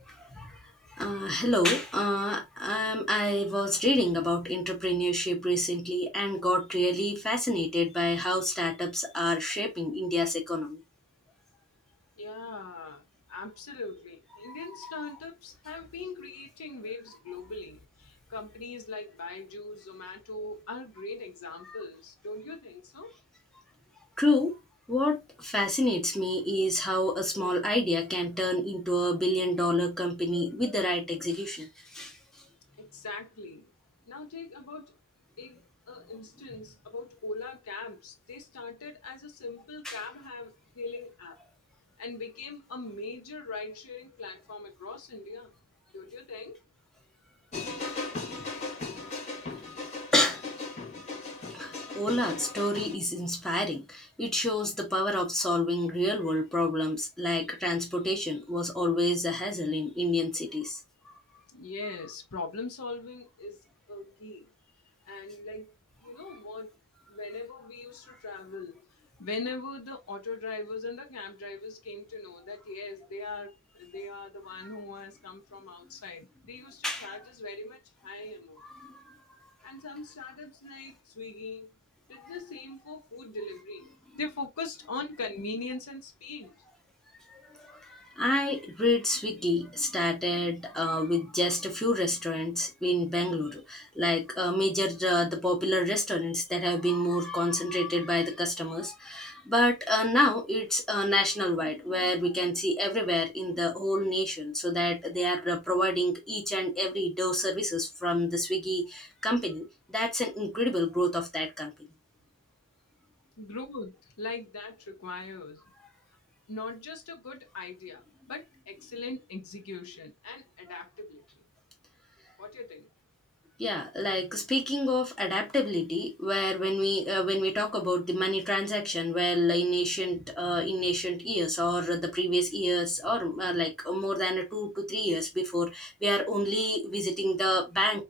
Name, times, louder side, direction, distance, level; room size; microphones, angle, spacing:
voice 1, 0.1-0.6 0.9-10.8 14.4-14.6 14.8-15.0 24.2-24.6 24.9-32.2 39.8-40.0 48.4-48.5 50.1-50.4 51.5-60.8 76.8-77.2 78.8-79.1 87.3-111.7 123.6-138.0, left 1 dB, ahead, 0.8 m, -28 dB
voice 2, 12.2-13.0 13.3-23.1 32.8-33.7 34.1-35.0 35.4-41.4 42.0-45.5 45.9-46.6 61.5-63.6 63.9-64.5 65.1-65.7 66.0-66.7 67.1-68.9 69.2-78.6 79.6-81.7 82.1-86.5 113.4-115.7 116.5-121.4 122.4-122.9, left 3 dB, 80° left, 0.8 m, -40 dB
sound 1, 47.5-52.9, left 3 dB, 35° left, 1.1 m, -38 dB
3.9 x 2.3 x 2.4 m
head